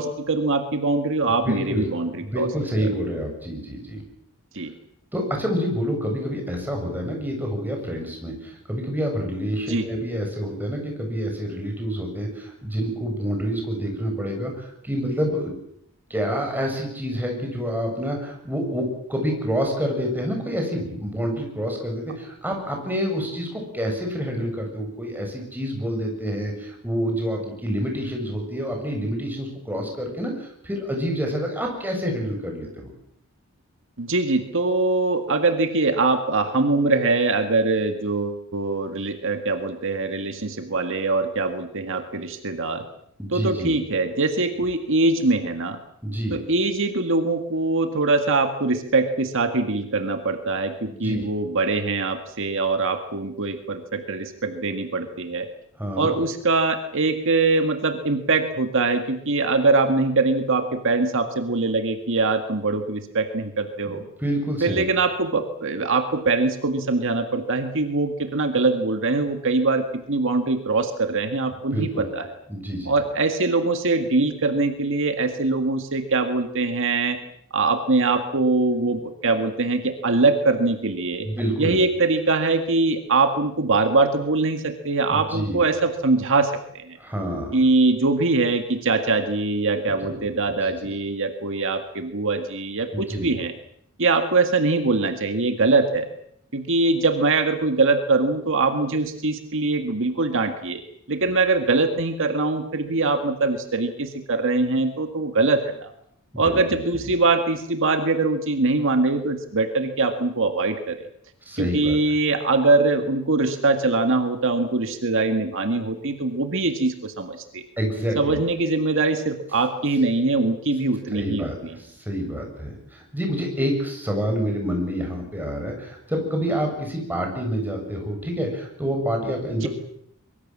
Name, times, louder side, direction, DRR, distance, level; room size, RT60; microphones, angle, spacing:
voice 1, 0.0-2.5 4.5-4.7 9.7-9.9 34.0-42.9 43.3-45.8 46.3-55.5 56.0-64.0 64.6-72.3 72.9-77.2 77.5-81.3 81.6-87.0 87.5-93.5 94.0-96.1 96.5-100.8 101.1-105.9 106.4-111.1 111.6-117.6 118.2-121.8 129.6-129.7, right 3 dB, 60° right, 7 dB, 1.9 m, -22 dB
voice 2, 1.4-1.8 2.2-4.0 5.1-15.5 16.1-32.9 43.2-43.7 46.0-46.4 50.9-51.3 55.8-56.1 64.2-64.8 71.7-72.0 72.5-72.9 81.2-81.7 85.1-85.6 87.0-87.5 90.0-90.2 90.5-90.6 92.9-93.3 106.3-106.6 111.5-112.0 117.8-118.4 121.1-129.7, equal, 10° right, 1 dB, 7.5 m, -27 dB
24.5 x 23.0 x 7.4 m, 0.69 s
head